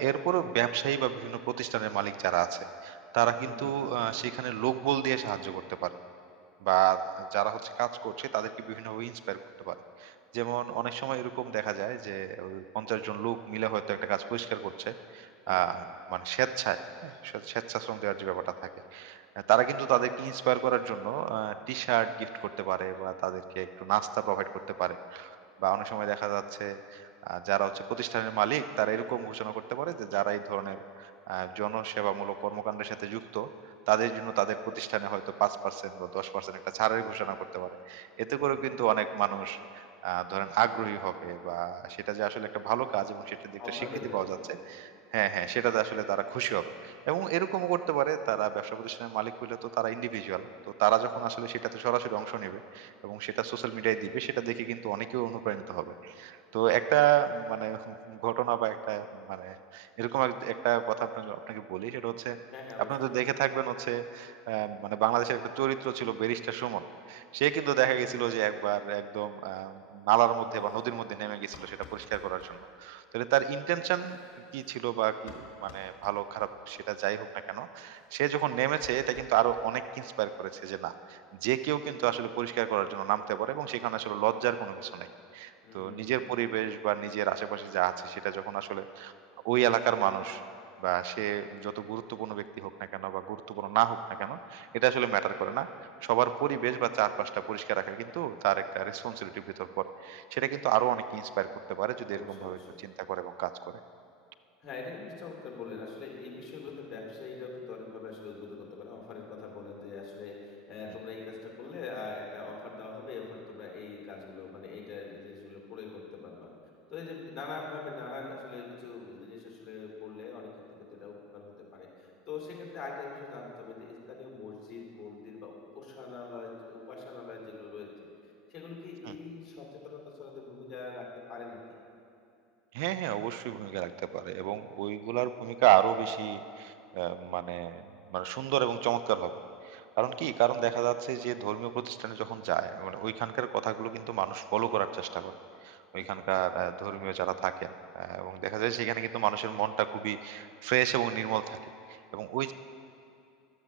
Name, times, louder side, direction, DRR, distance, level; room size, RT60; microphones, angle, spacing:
voice 1, 0.0-5.9 6.6-9.4 9.6-18.6 18.9-19.2 19.5-24.5 24.8-33.5 33.9-43.8 44.1-50.5 50.8-62.4 62.9-74.2 74.5-85.1 85.3-89.1 89.4-90.4 90.8-95.7 96.0-103.5 129.1-129.2 132.7-139.3 139.6-145.4 145.6-151.6 151.9-152.5, right 13 dB, 65° right, 13 dB, 0.3 m, -30 dB
voice 2, 3.4-3.9 15.5-15.6 42.9-43.0 43.6-44.2 62.5-63.1 70.5-70.7 85.6-86.2 102.1-102.7 104.6-116.5 116.9-120.5 120.8-128.1 128.5-131.6 145.9-146.0, left 4 dB, 35° left, -2 dB, 2.8 m, -43 dB
sound 1, 70.5-72.6 73.7-76.8 77.1-77.2 77.5-77.6 77.9-79.9 80.2-80.3 80.6-80.7 81.0-81.1 81.4-82.2, left 6 dB, 70° left, 1.4 m, -54 dB
11.5 x 7.4 x 5.3 m, 2.5 s
hypercardioid pair, 80°, 0 cm